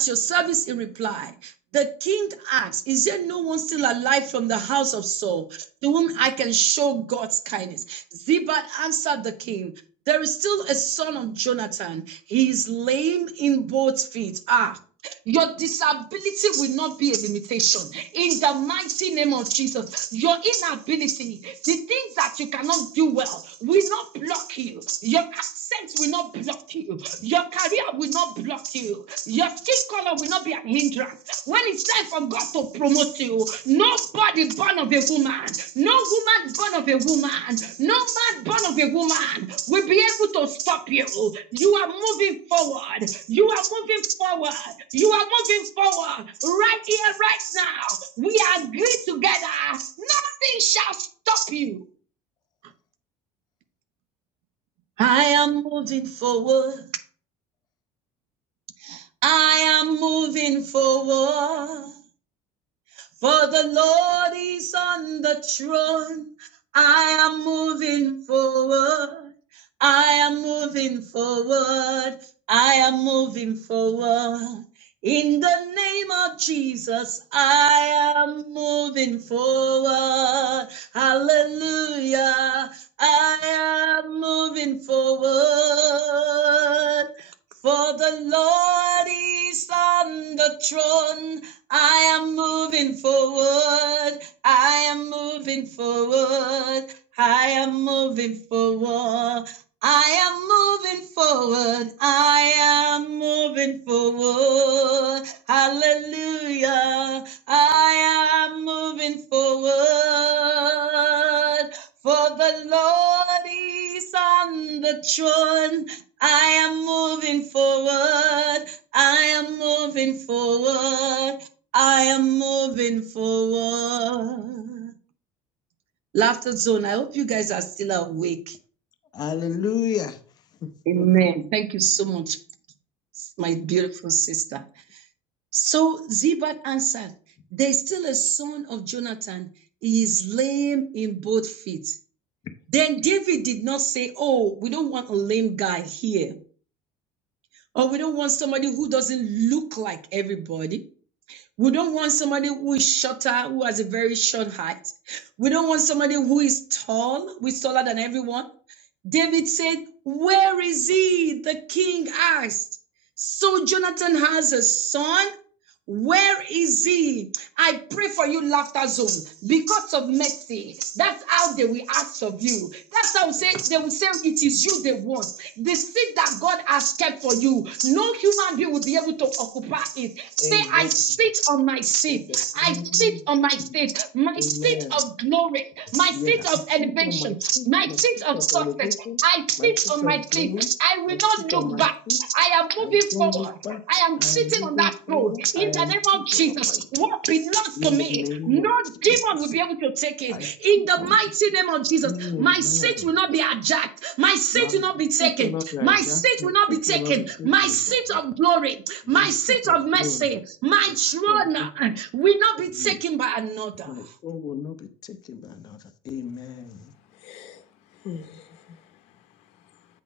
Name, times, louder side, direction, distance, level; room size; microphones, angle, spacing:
voice 1, 0.0-9.7 10.1-14.8 15.0-51.8 55.0-56.9 58.8-62.0 63.0-66.5 66.7-69.3 69.8-72.2 72.5-74.6 75.0-87.3 87.6-96.8 97.2-121.5 121.7-124.9 126.1-128.6 130.9-132.4 133.2-134.6 135.5-137.1 137.5-139.5 139.8-142.0 142.7-146.4 147.7-150.8 151.3-154.8 155.1-158.4 159.0-162.6 163.2-165.3 165.9-188.9 189.2-193.5 193.9-205.5 205.8-213.9, right 9 dB, 55° right, 0.8 m, -22 dB
voice 2, 129.1-130.2 130.6-131.1 180.4-180.9 182.1-183.2 183.6-183.8 184.4-184.9 186.1-186.4 186.8-188.0 188.3-189.2 189.6-189.7 190.0-190.7 191.1-191.2 191.5-192.2 192.8-193.8 194.2-196.8 197.8-198.7 199.1-199.5 200.3-200.5 200.8-201.2 202.0-203.1 204.5-204.9 205.2-207.8 209.1-209.3 209.6-210.3 211.3-212.0 212.7-213.0 213.9-216.9, left 8 dB, 35° left, 0.8 m, -32 dB
voice 3, 216.8-219.9, left 8 dB, 60° left, 0.9 m, -44 dB
8.2 x 4.1 x 5.2 m
cardioid pair, 170°, 12 cm